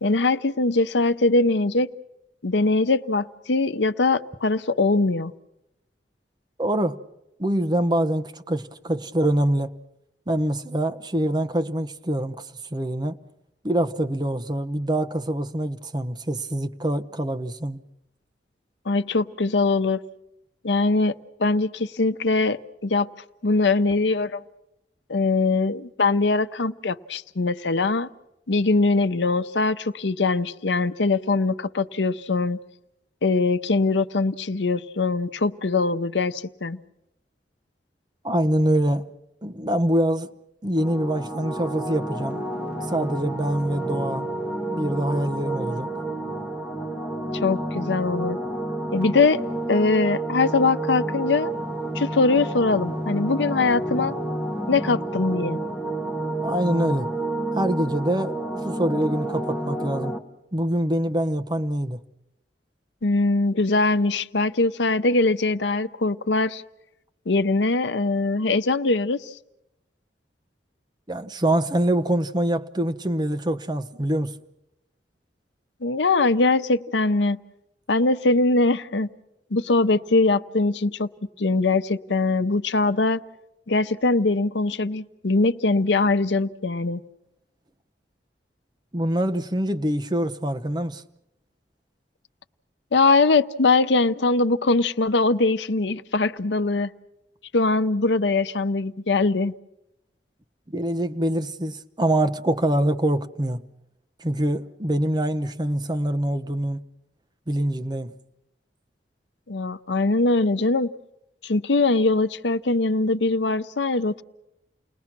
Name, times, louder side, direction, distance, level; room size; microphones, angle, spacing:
voice 1, 0.0-1.9 2.4-5.3 18.9-20.0 20.6-21.1 21.4-23.1 23.4-24.4 25.1-28.1 28.5-32.6 33.2-36.8 47.3-48.4 48.9-49.4 49.7-51.5 51.9-54.1 54.7-55.6 63.0-66.6 67.3-69.3 75.8-77.4 77.9-79.1 79.5-81.1 81.4-83.2 83.7-87.0 92.9-96.9 97.5-99.5 109.5-110.9 111.4-114.2, left 3 dB, 85° left, 0.8 m, -22 dB
voice 2, 6.6-7.0 7.4-9.8 10.3-12.5 12.7-13.2 13.6-17.8 38.2-39.1 39.4-40.3 40.6-42.5 42.9-44.3 44.7-45.9 56.4-57.1 57.5-60.1 60.5-62.0 71.1-74.3 88.9-91.0 100.7-103.6 104.2-106.8 107.5-108.1, right 1 dB, 25° right, 0.9 m, -25 dB
sound 1, 40.8-60.2, right 1 dB, 5° right, 2.0 m, -30 dB
30.0 x 19.5 x 6.0 m
head